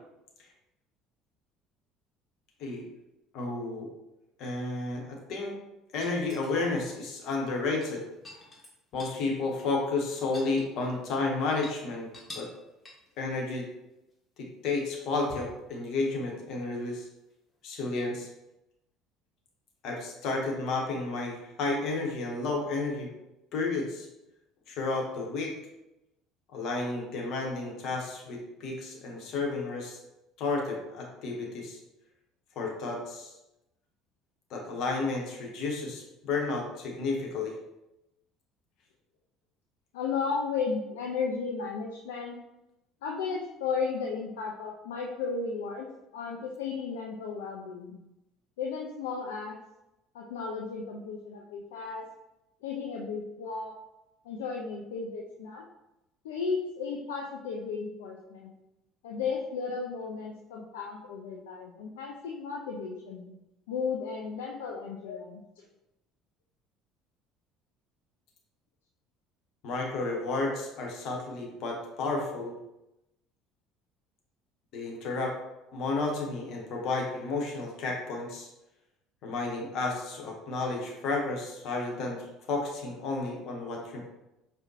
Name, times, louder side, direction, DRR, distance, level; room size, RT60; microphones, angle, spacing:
voice 1, 3.3-3.9 4.4-5.6 5.9-8.0 8.9-12.1 12.3-12.5 13.2-13.7 14.4-17.1 17.6-18.3 19.8-23.1 23.5-24.1 24.7-25.5 26.5-30.0 30.4-31.8 32.6-33.3 34.5-37.5 69.6-72.6 74.7-75.3 75.7-78.5 79.2-84.0, left 3 dB, 55° left, 0 dB, 0.8 m, -32 dB
sound 1, 6.0-6.8 7.7-9.2 9.5-9.6 9.9-11.1 11.5-11.8 12.1-12.6 12.8-13.2 15.3-15.6 17.3-17.4, left 2 dB, 20° left, 1.2 m, -47 dB
voice 2, 39.9-42.4 43.0-45.9 46.1-48.0 48.6-49.5 50.1-52.0 52.6-53.7 54.2-55.6 56.2-58.5 59.0-63.3 63.7-65.6, left 5 dB, 70° left, 0 dB, 0.3 m, -34 dB
5.0 x 2.1 x 2.8 m, 0.91 s
figure-of-eight pair, 60°, 0 cm